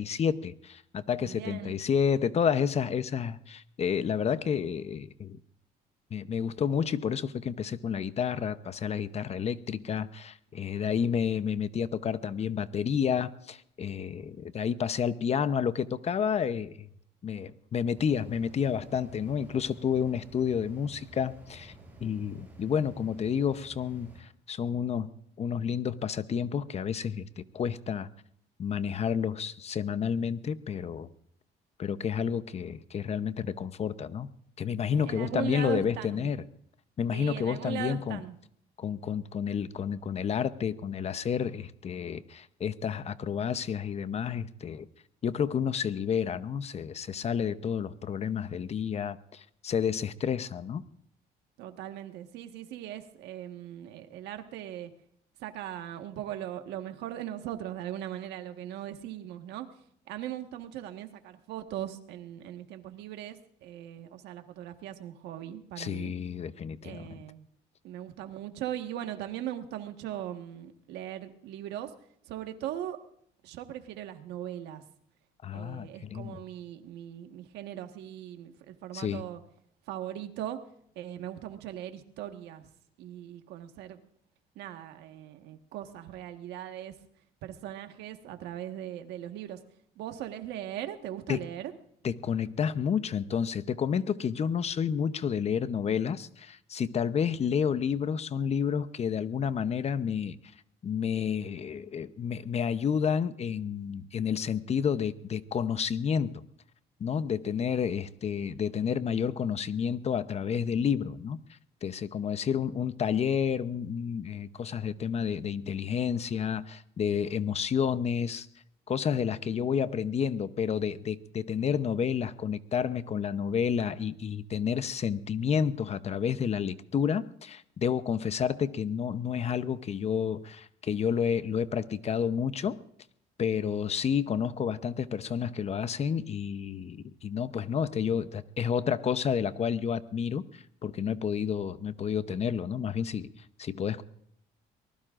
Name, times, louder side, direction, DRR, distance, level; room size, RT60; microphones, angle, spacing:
voice 1, 0.0-5.4 6.1-16.9 17.2-21.7 22.0-25.1 25.4-28.1 28.6-31.1 31.8-34.3 34.6-36.4 37.0-38.2 38.8-44.9 45.2-50.8 65.8-67.1 75.4-76.4 78.9-79.2 91.3-91.4 92.0-100.4 100.8-106.4 107.0-111.4 111.8-118.5 118.9-132.8 133.4-143.3 143.6-144.0, left 7 dB, 40° left, 14 dB, 0.8 m, -30 dB
voice 2, 1.2-1.8 34.9-36.3 37.1-38.4 51.6-54.9 55.4-59.7 60.1-66.1 66.8-67.4 67.8-71.9 72.2-73.0 73.4-74.9 75.5-79.4 79.9-80.6 80.9-82.6 83.0-84.0 84.5-87.0 87.4-89.6 90.0-91.7, right 11 dB, 85° right, 6 dB, 1.5 m, -39 dB
fan helsinki socispihakaikk, 17.9-24.2, right 1 dB, 10° right, 7.9 m, -51 dB
24.0 x 19.5 x 2.5 m, 0.71 s
cardioid pair, 110°, 17 cm